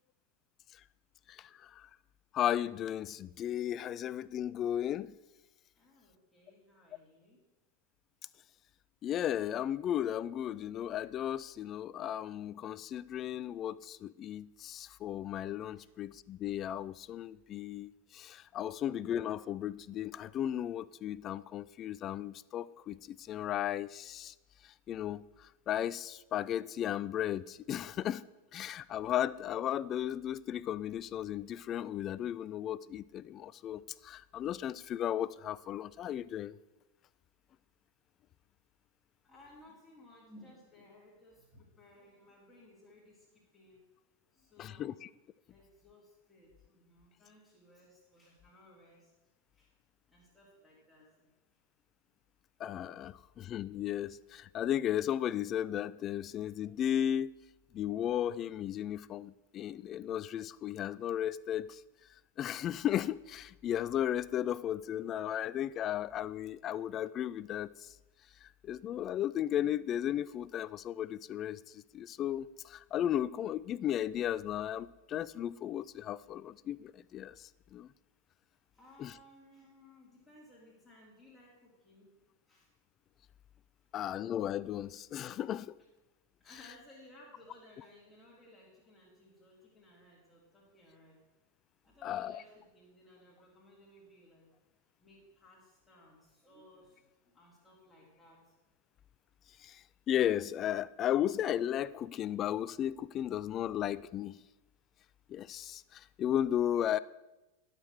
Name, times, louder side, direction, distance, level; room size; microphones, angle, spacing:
voice 1, 1.3-1.9 2.3-5.1 9.0-24.3 24.9-28.2 28.5-36.6 44.6-45.1 52.6-57.4 57.7-61.8 62.4-67.9 68.4-77.9 79.0-79.1 83.9-85.7 92.0-92.4 99.6-104.4 105.3-107.0, left 11 dB, 30° left, 0.3 m, -35 dB
voice 2, 5.7-7.4 15.8-15.9 39.2-43.8 44.2-45.0 45.5-49.1 49.5-49.7 50.1-51.3 78.7-82.1 82.5-82.7 83.8-83.9 86.4-91.2 91.8-94.5 95.0-98.5, left 1 dB, 10° left, 2.8 m, -59 dB
11.5 x 6.7 x 6.0 m
figure-of-eight pair, 90°, 0 cm